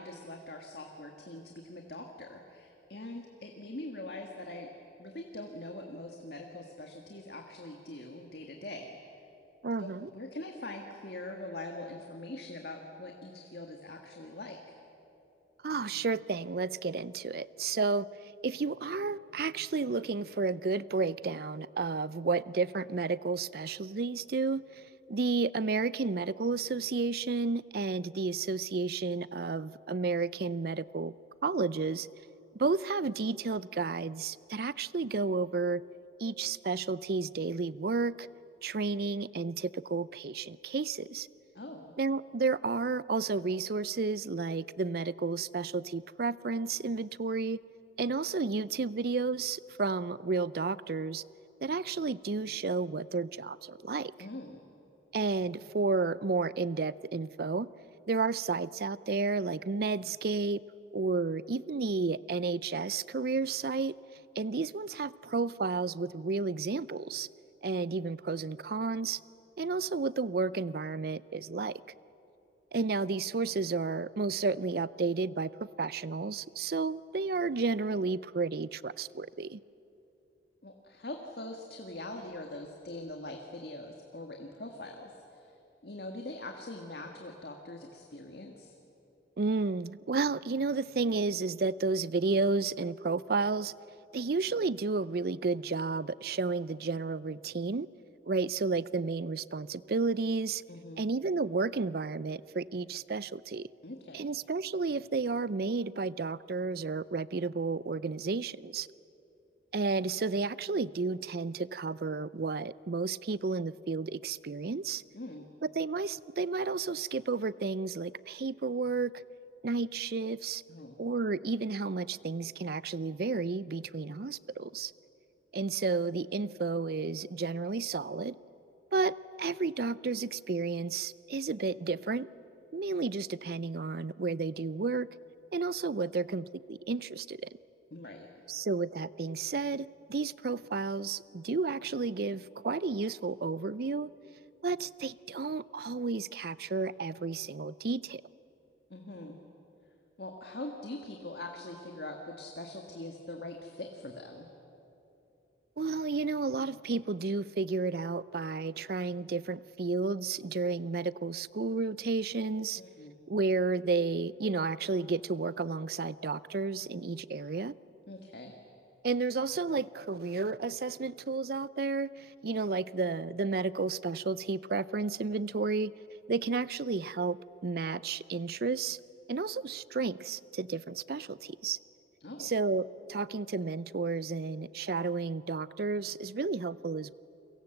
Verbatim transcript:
just left our software team to become a doctor, and it made me realize that I really don't know what most medical specialties actually do day to day. So, Mm-hmm. where can I find clear, reliable information about what each field is actually like? Oh, sure thing. Let's get into it. So, if you are actually looking for a good breakdown of what different medical specialties do, the American Medical Association and the Association of American Medical Colleges both have detailed guides that actually go over each specialty's daily work, training, and typical patient cases. Oh, Now, there are also resources like the Medical Specialty Preference Inventory and also YouTube videos from real doctors that actually do show what their jobs are like. mm, And for more in depth info, there are sites out there like Medscape or even the N H S career site. And these ones have profiles with real examples and even pros and cons, and also what the work environment is like. And now these sources are most certainly updated by professionals, so they are generally pretty trustworthy. well, how close to reality are those day in the life videos or written profiles? You know, do they actually match what doctors experience? Mm, well, you know, the thing is, is that those videos and profiles, they usually do a really good job showing the general routine, right? So, like the main responsibilities and Mm-hmm. even the work environment for each specialty. And Okay. especially if they are made by doctors or reputable organizations. And so they actually do tend to cover what most people in the field experience, Mm. but they might they might also skip over things like paperwork, night shifts, Oh. or even how much things can actually vary between hospitals. And so the info is generally solid, but every doctor's experience is a bit different, mainly just depending on where they do work and also what they're completely interested in. Right. So, with that being said, these profiles do actually give quite a useful overview, but they don't always capture every single detail. Mm-hmm. Well, how do people actually figure out which specialty is the right fit for them? Well, you know, a lot of people do figure it out by trying different fields during medical school rotations, Mm. where they, you know, actually get to work alongside doctors in each area. Okay. And there's also like career assessment tools out there, you know, like the the medical specialty preference inventory. They can actually help match interests and also strengths to different specialties. Oh. So, talking to mentors and shadowing doctors is really helpful as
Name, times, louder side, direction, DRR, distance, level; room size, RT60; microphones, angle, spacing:
voice 1, 0.0-4.7 5.0-9.2 9.8-14.8 41.5-41.9 54.2-54.6 80.6-85.5 85.8-88.7 100.7-101.1 103.8-104.3 115.1-115.5 120.7-121.0 137.9-138.3 148.9-149.4 150.2-154.5 162.8-163.1 168.1-168.5 182.2-182.5, left 2 dB, 60° left, 3 dB, 1.8 m, -43 dB
voice 2, 9.6-10.1 15.6-18.1 18.4-24.8 25.1-31.1 31.4-32.1 32.6-35.8 36.2-38.3 38.6-41.3 42.0-47.6 48.0-51.2 51.6-54.1 55.1-57.7 58.1-60.6 60.9-63.9 64.4-67.3 67.6-69.2 69.6-71.8 72.7-75.5 75.8-79.6 89.4-93.7 94.1-97.9 98.3-100.6 101.0-103.7 104.1-108.9 109.7-115.0 115.7-119.1 119.6-120.6 121.0-124.9 125.5-128.4 128.9-132.3 132.7-135.1 135.5-137.5 138.5-144.1 144.6-148.2 155.8-162.8 163.3-167.7 169.0-175.9 176.3-179.0 179.3-181.8 182.4-187.1, right 4 dB, 55° right, 19 dB, 0.5 m, -32 dB
29.5 x 23.0 x 7.9 m, 2.9 s
head